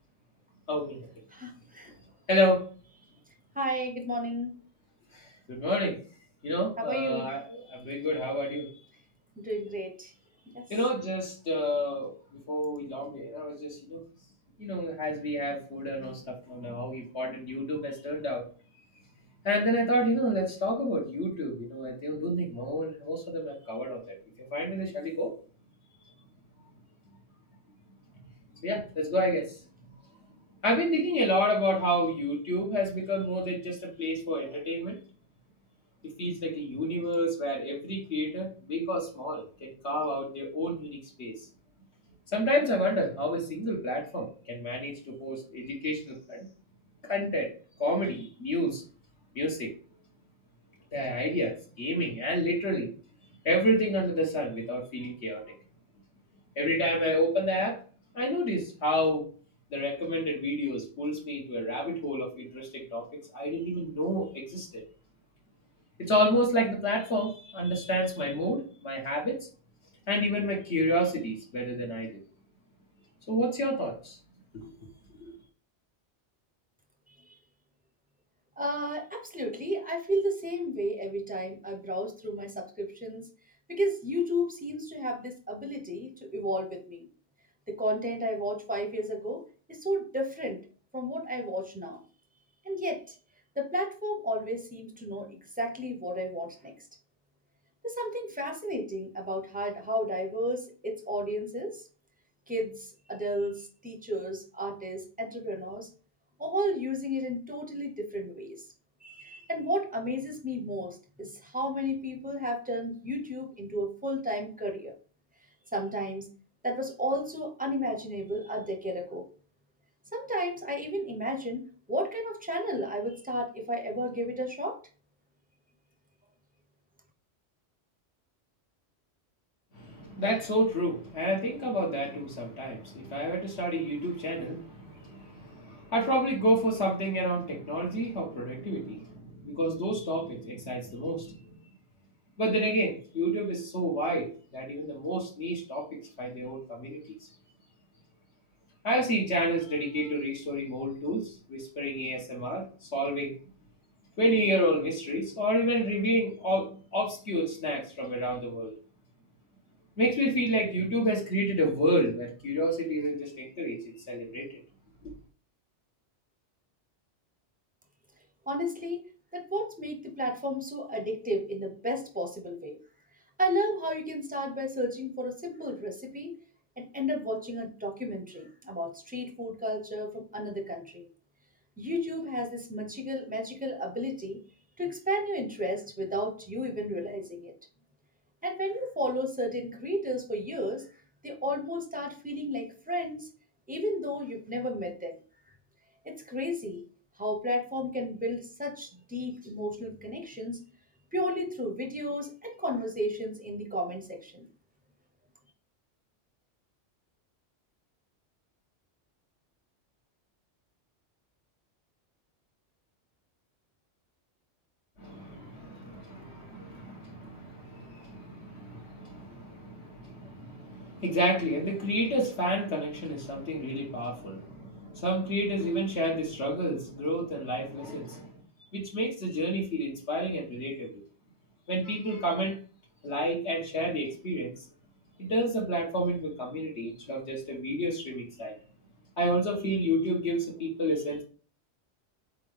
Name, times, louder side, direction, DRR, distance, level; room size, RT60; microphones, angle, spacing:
voice 1, 0.7-1.1 2.3-2.6 5.1-6.0 6.4-8.7 10.7-12.1 12.5-14.0 14.6-18.4 19.4-24.2 24.5-25.3 28.6-29.6 30.6-35.0 36.0-41.3 42.3-46.5 47.0-47.5 47.8-48.8 49.3-49.7 50.9-52.9 53.4-55.4 56.6-57.8 58.1-59.2 59.7-63.1 63.3-64.8 66.0-69.4 70.1-72.2 73.3-74.2 74.5-74.7 75.2-75.3 129.7-141.5 142.4-147.0 148.8-153.3 154.2-158.7 160.0-164.5 165.0-165.1 215.0-228.3 228.7-231.0 231.7-232.6 233.0-234.5 235.2-238.5 239.2-241.2, equal, 75° left, -1 dB, 1.4 m, -30 dB
voice 2, 1.3-1.9 3.5-4.5 6.8-7.3 9.4-10.1 10.5-10.6 77.3-77.4 78.6-83.3 83.7-87.1 87.7-89.4 89.7-90.6 90.9-92.0 92.6-93.0 93.6-96.7 97.8-101.8 102.5-105.9 106.4-108.6 109.0-114.9 115.7-116.3 116.6-119.2 120.1-121.6 121.9-124.8 168.5-169.0 169.3-172.8 173.4-176.3 176.8-181.1 181.8-184.4 184.8-187.5 188.4-190.9 191.2-193.3 193.7-195.2 196.0-196.8 197.2-200.6 201.1-204.5, equal, 10° right, 2 dB, 0.6 m, -33 dB
4.3 x 3.7 x 3.2 m, 0.38 s
omnidirectional pair, 1.2 m